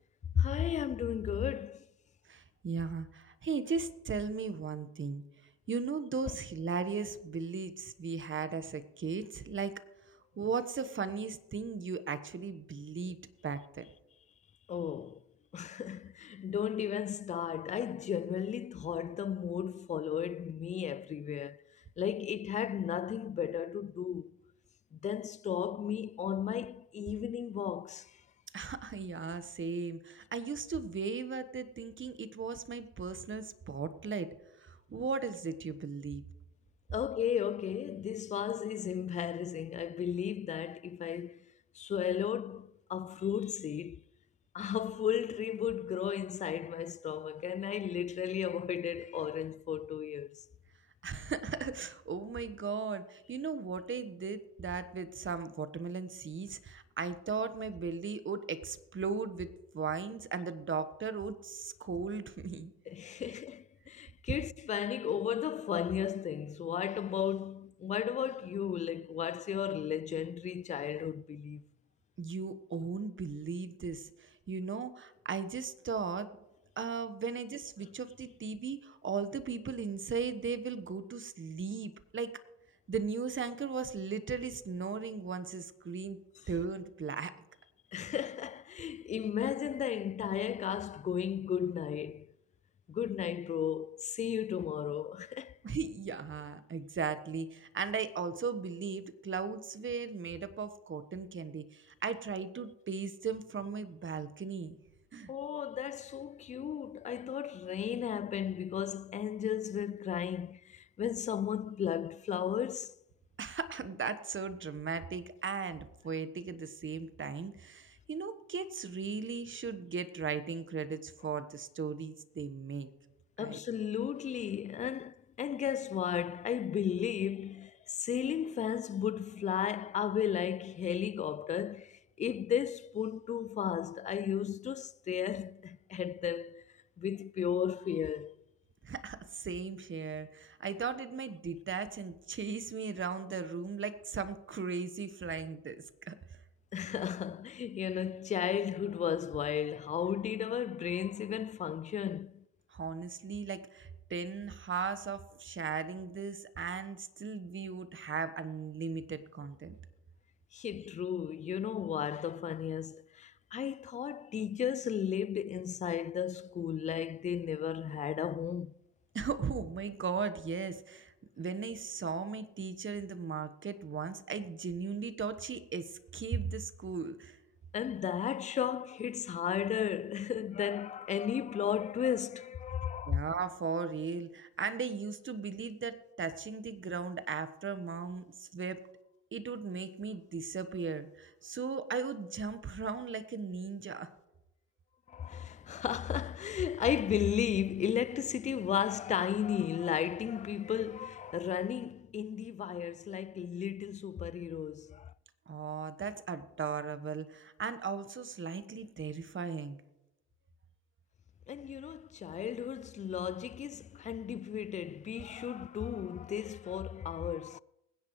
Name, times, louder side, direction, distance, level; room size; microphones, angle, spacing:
voice 1, 0.3-1.8 14.7-15.2 15.5-21.6 22.0-24.3 24.9-28.1 36.9-41.4 41.8-44.0 44.5-50.4 62.9-71.6 87.9-92.3 92.9-95.5 105.3-112.9 123.4-136.6 137.0-138.4 146.7-152.4 160.5-168.7 177.7-183.2 195.1-205.1 211.5-217.6, left 9 dB, 20° left, 0.3 m, -34 dB
voice 2, 2.3-5.2 5.7-9.7 10.1-13.2 13.4-13.9 28.5-34.3 34.6-36.2 51.0-62.7 72.2-76.3 76.8-82.3 82.9-86.2 86.5-87.3 95.6-104.7 105.1-105.3 113.4-122.9 123.4-123.6 138.8-146.2 152.7-159.7 169.1-177.4 183.1-188.8 189.3-194.1 205.5-209.8, right 5 dB, 35° right, 1.2 m, -37 dB
21.5 x 10.0 x 3.1 m
supercardioid pair, 65°, 35 cm